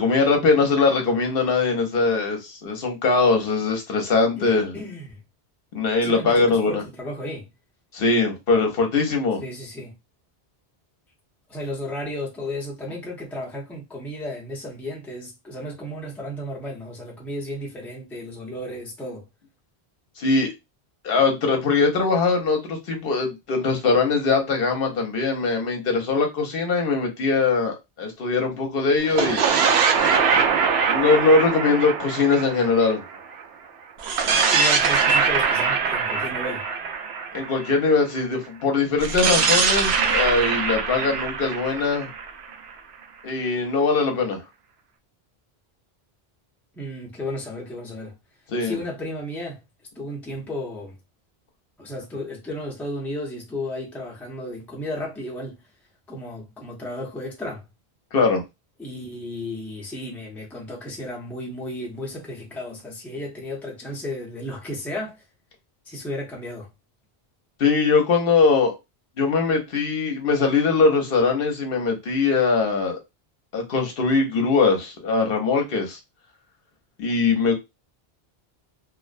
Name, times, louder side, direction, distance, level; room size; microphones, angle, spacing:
voice 1, 0.0-4.7 5.7-6.8 7.9-9.4 20.2-20.5 21.0-29.4 30.3-30.5 30.9-33.0 37.3-42.1 43.2-44.4 48.5-48.8 58.1-58.4 67.6-68.7 69.2-73.0 73.5-76.0 77.0-77.5, left 4 dB, 70° left, 0.8 m, -21 dB
voice 2, 4.4-5.2 6.0-7.5 9.4-10.0 11.5-19.2 34.5-36.7 46.8-48.2 48.6-49.6 50.0-51.0 51.8-55.6 56.1-57.6 58.8-65.2 65.9-66.7, left 1 dB, ahead, 0.5 m, -33 dB
sound 1, 29.0-33.4 34.0-37.9 39.0-42.8, right 5 dB, 85° right, 0.8 m, -22 dB
2.4 x 2.0 x 2.4 m
omnidirectional pair, 1.0 m